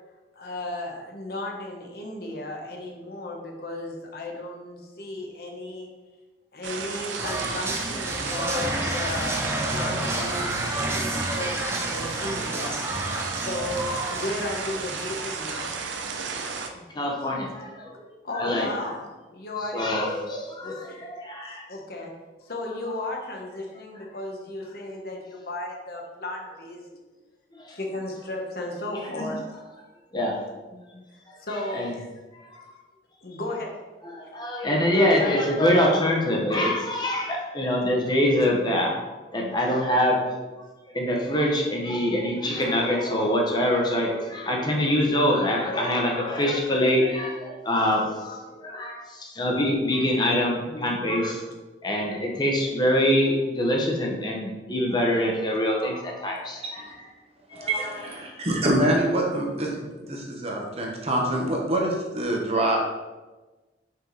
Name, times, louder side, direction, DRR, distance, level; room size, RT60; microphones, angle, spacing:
voice 1, 0.4-5.9 6.5-12.8 13.3-15.8 17.2-17.3 18.2-19.0 19.3-20.1 20.6-21.0 21.4-22.1 22.5-26.8 27.7-29.6 30.9-31.0 31.5-32.2 33.2-33.8 34.3-34.4 57.7-58.4, left 1 dB, 55° left, 1 dB, 1.0 m, -35 dB
sound 1, 6.6-16.7, right 5 dB, 90° right, 0.6 m, -33 dB
sound 2, 7.2-15.7, right 1 dB, 15° right, 0.6 m, -30 dB
voice 2, 16.7-18.0 18.3-18.7 19.7-21.7 24.0-24.1 24.9-25.0 27.5-27.8 28.9-29.1 30.1-30.8 31.3-31.4 31.7-32.0 32.4-32.6 34.0-39.0 39.3-40.4 40.9-51.4 51.8-56.9 57.5-58.0, left 1 dB, 25° left, -1 dB, 1.0 m, -25 dB
voice 3, 57.5-62.8, right 1 dB, 35° right, -1 dB, 1.0 m, -25 dB
5.5 x 4.8 x 4.0 m, 1.2 s
head